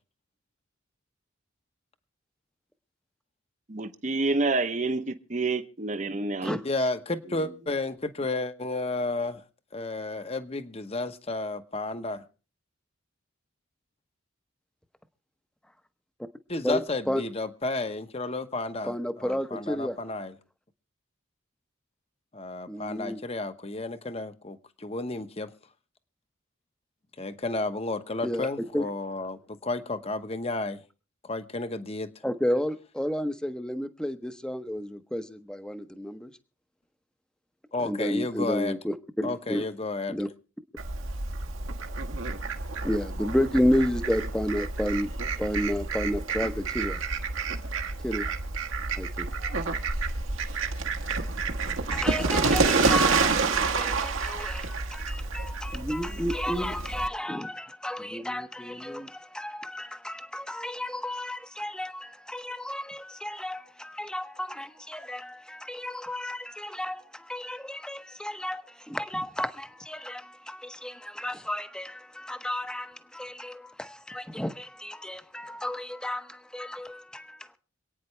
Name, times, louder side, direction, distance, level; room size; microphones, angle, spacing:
voice 1, 3.7-6.6 7.3-7.4, right 3 dB, 35° right, 0.8 m, -28 dB
voice 2, 6.6-9.4 9.7-12.2 16.5-20.3 22.3-25.5 27.2-30.8 31.2-32.2 37.7-38.7 39.2-40.1, left 2 dB, 30° left, 1.0 m, -32 dB
voice 3, 16.6-17.2 18.8-20.0 22.7-23.2 28.2-28.5 28.7-28.9 32.2-36.4 37.8-39.6 40.1-40.3 42.8-45.1 45.4-47.0 48.0-48.3 49.0-49.3 51.9-77.6, equal, 5° left, 0.8 m, -32 dB
Fowl, 40.8-57.1, right 4 dB, 75° right, 1.5 m, -29 dB
27.0 x 9.4 x 3.3 m
head